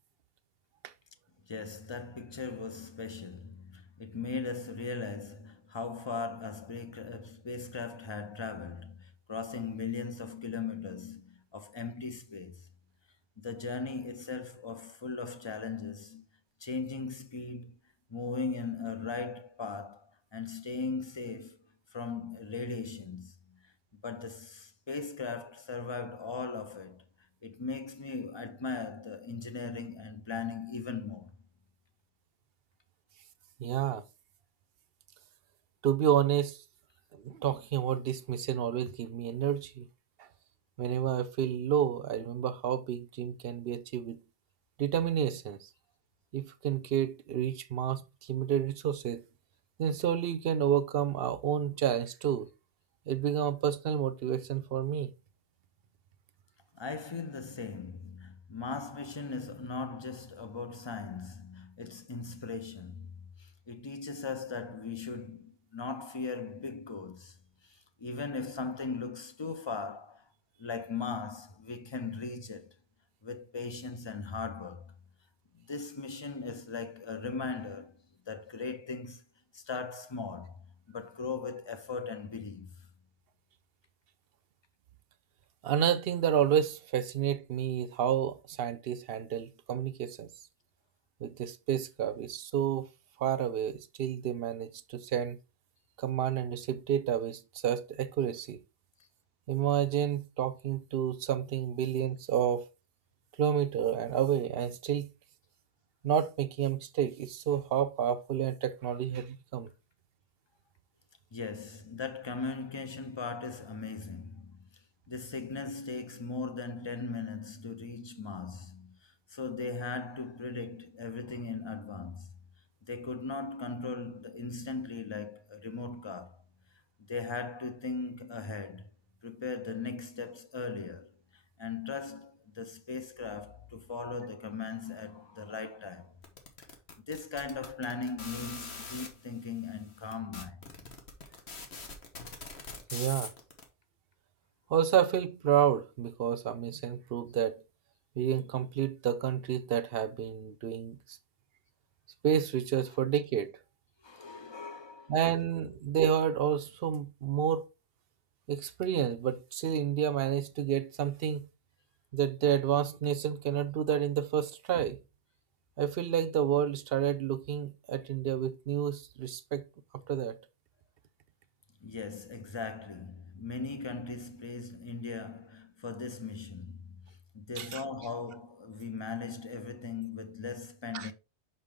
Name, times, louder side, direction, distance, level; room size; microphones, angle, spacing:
voice 1, 1.5-12.7 13.4-16.3 16.6-17.8 18.1-21.6 21.9-23.6 23.9-27.0 27.4-31.3 56.7-67.4 68.0-70.2 70.6-72.7 73.2-74.9 75.5-79.2 79.5-82.7 111.3-114.6 115.1-122.3 122.8-126.4 127.1-128.9 129.2-131.1 131.6-136.2 137.0-140.7 154.0-155.1 171.8-177.0 177.3-181.1, left 4 dB, 30° left, 0.6 m, -38 dB
voice 2, 33.6-34.0 35.8-36.6 37.2-39.9 40.8-44.2 44.8-45.7 46.3-49.2 49.8-52.5 53.1-55.1 85.6-90.3 91.2-92.9 93.2-95.4 96.0-98.6 99.5-102.7 103.4-105.1 106.0-109.7 142.9-143.3 144.7-147.5 148.2-151.0 152.2-153.5 155.1-157.6 158.5-161.5 162.1-165.0 165.8-169.6 170.1-170.4 177.6-177.8 180.9-181.1, right 9 dB, 65° right, 0.8 m, -30 dB
sound 1, 136.2-139.1 139.8-139.9 140.1-143.6, left 4 dB, 70° left, 1.5 m, -42 dB
5.7 x 5.5 x 3.5 m
omnidirectional pair, 1.2 m